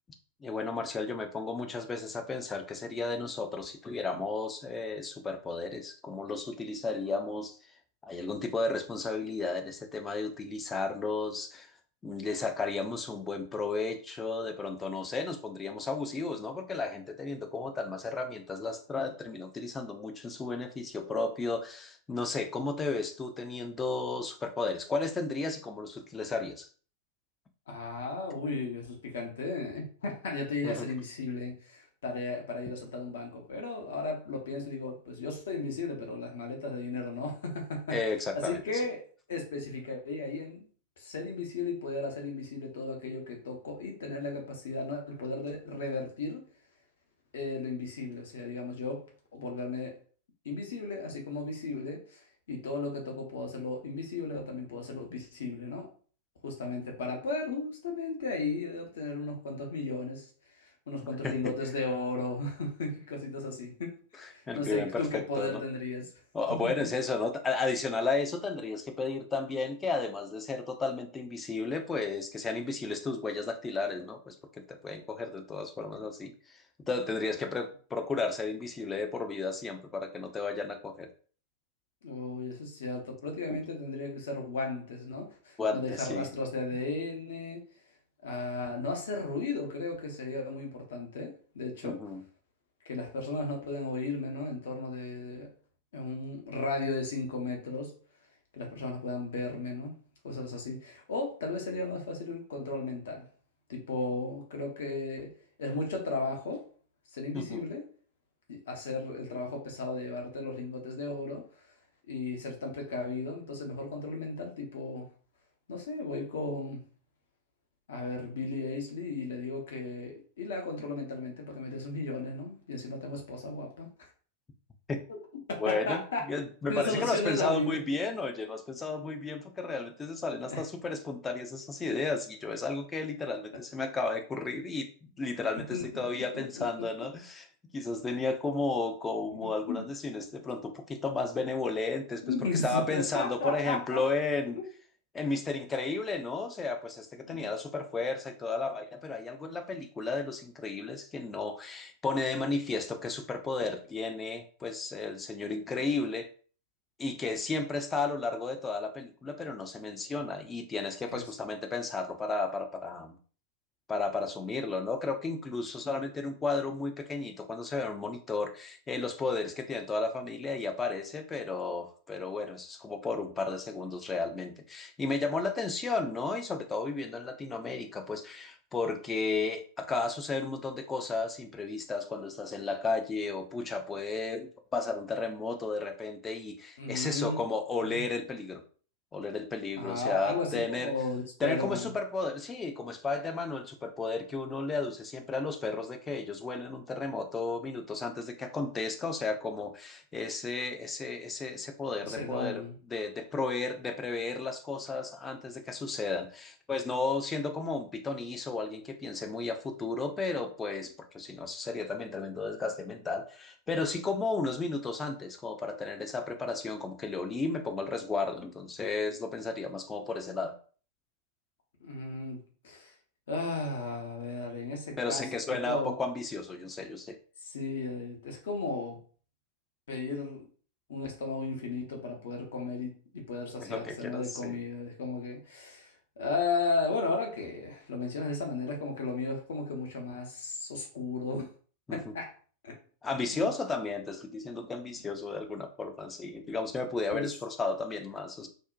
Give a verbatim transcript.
Y bueno, Marcial, yo me pongo muchas veces a pensar qué sería de nosotros si tuviéramos eh, superpoderes, cómo los utilizaríamos. ¿Hay algún tipo de responsabilidad en este tema de utilizarlos? ¿Le sacaríamos un buen provecho? De pronto, no sé, nos pondríamos abusivos, ¿no? Porque la gente teniendo como tal más herramientas las tra- termina utilizando mucho en su beneficio propio. No sé, ¿cómo te ves tú teniendo superpoderes? ¿Cuáles tendrías y cómo los utilizarías? Ah, uy, eso es picante, ¿eh? Yo te diría ser invisible para, para ir a saltar un banco, pero ahora lo pienso y digo, pues yo soy invisible, pero las maletas de dinero no. Eh, Así exactamente, sí. que especificaría ahí en ser invisible y poder hacer invisible todo aquello que toco y tener la capacidad, ¿no? El poder de revertir eh, lo invisible, o sea, digamos yo, volverme invisible, así como visible, y todo lo que toco puedo hacerlo invisible o también puedo hacerlo visible, ¿no? Justamente para poder, justamente ahí, eh, obtener unos cuantos millones, unos cuantos lingotes de oro, y cositas así. El No sé, crimen ¿tú qué perfecto, poder ¿no? tendrías? Oh, bueno, es eso, ¿no? A- Adicional a eso, tendrías que pedir también que además de ser totalmente invisible, pues que sean invisibles tus huellas dactilares, ¿no? Pues porque te pueden coger de todas formas así. Entonces, tendrías que pre- procurar ser invisible de por vida siempre para que no te vayan a coger. Uy, eso es cierto. Prácticamente tendría que usar guantes, ¿no? No Guantes, dejar sí. rastros de A D N, ah, no hacer ruido, creo que sería muy importante. De hecho, Ujú. que las personas no puedan oírme, ¿no? En torno de en un radio de cinco metros, que las personas no puedan verme, ¿no? Cosas así. O tal vez sería más fácil un control mental. Tipo, creo que es mucho trabajo ser Ujú. invisible, y hacer el trabajo pesado de llevarte los lingotes de oro y ser tan precavido. Entonces, mejor control mental, tipo, no sé, voy con, a ver, Billie Eilish y le digo que, y la controlo mentalmente para que me dé sus millones, ¿no? Y encima tengo esposa guapa. Bueno, eh, me Me parece que lo has soluciona la pensado muy vida. bien, oye, lo has pensado muy bien porque realmente se salen hasta súper espontáneas esas ideas y yo es algo que literalmente se me acaba de ocurrir y literalmente estoy todavía pensando, ¿no? Quizás tenía como, como algunas decisiones de pronto un poquito más benevolentes, pues porque estaba pensando, por ejemplo, en, en Mister Increíble, ¿no? O sea, pues este que tenía la super fuerza y toda la vaina, pero hay algo en la película de Los Increíbles que no pone de manifiesto qué superpoder tiene pues el señor increíble y que siempre está a lo largo de toda la película, pero no se menciona y tienes que pues Es, justamente pensarlo para, para, para, para, para asumirlo, ¿no? Creo que incluso solamente en un cuadro muy pequeñito, cuando se ve en un monitor, eh, los poderes que tiene toda la familia ahí aparece, pero, pero bueno, eso es como por un par de segundos realmente. Y me llamó la atención, ¿no? Y sobre todo viviendo en Latinoamérica, pues porque acá suceden un montón de cosas imprevistas cuando estás en la calle o pucha, puede pasar un terremoto de repente y es eso, como Ujú. oler el peligro. Oler el peligro, o Ah, algo sea, así tener como Tener como el Spider-Man. superpoder, sí, como Spider-Man o el superpoder que uno le aduce siempre a los perros de que ellos huelen un terremoto minutos antes de que acontezca, o sea, como ese, ese, ese, ese poder de Ese poder, don. de, de proveer, de prever las cosas antes de que sucedan. Pues no siendo como un pitonizo o alguien que piense muy a futuro, pero pues, porque si no, eso sería también tremendo desgaste mental, pero sí como unos minutos antes, como para tener esa preparación, como que le olí y me pongo el resguardo, entonces lo pensaría más como por ese lado. Mm, ah, a ver, en ese Pero sé que caso, suena un poco tipo, ambicioso, yo sé, yo sé. sí, eh, es como pedir un estómago infinito para poder comer y, y poder Es lo que saciarse, ¿no? De quieras, sí. comida. Es como que, ah, bueno, ahora que lo mencionas de esa manera, es como que lo mío es como que mucho más oscuro. Ujú. Ambicioso también, te estoy diciendo que ambicioso de alguna forma, sí. Digamos que me pude haber Pues esforzado también más.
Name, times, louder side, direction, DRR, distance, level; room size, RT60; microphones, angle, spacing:
voice 1, 0.4-7.6 8.0-11.7 12.0-26.7 30.6-30.9 37.9-38.6 61.2-61.3 64.2-65.6 66.3-74.4 74.7-81.1 83.5-83.6 85.6-86.3 91.8-92.2 107.3-107.6 124.9-125.0 125.6-126.0 126.3-137.4 137.7-142.3 142.6-144.6 145.1-156.3 157.0-163.2 163.9-188.6 189.1-190.9 191.4-202.6 202.9-220.6 225.0-227.2 233.6-234.6 241.9-242.1 243.0-248.5, left 3 dB, 15° left, 4 dB, 0.4 m, -33 dB
voice 2, 27.7-38.0 38.3-39.0 39.3-40.6 41.0-46.4 47.3-49.0 49.3-50.0 50.4-55.9 56.4-60.3 60.6-66.1 66.5-66.9 82.0-87.6 88.2-92.0 92.8-95.5 95.9-97.9 98.5-100.0 100.2-103.3 103.7-106.6 107.1-107.8 108.5-111.5 112.1-115.1 115.7-116.8 117.9-123.9 125.1-125.2 125.5-126.3 126.7-127.8 130.4-130.6 135.5-136.8 139.4-139.9 142.2-144.0 144.5-144.7 147.2-147.5 161.1-161.2 186.8-187.4 187.8-188.0 189.8-191.9 202.0-202.7 221.8-222.9 223.3-225.9 227.4-229.0 229.9-230.5 230.9-241.5 241.9-242.3 242.6-242.7 243.3-243.5 247.1-247.3, left 3 dB, 60° left, 2 dB, 0.6 m, -35 dB
2.6 x 2.1 x 2.3 m, 0.41 s
figure-of-eight pair, 90°, 0 cm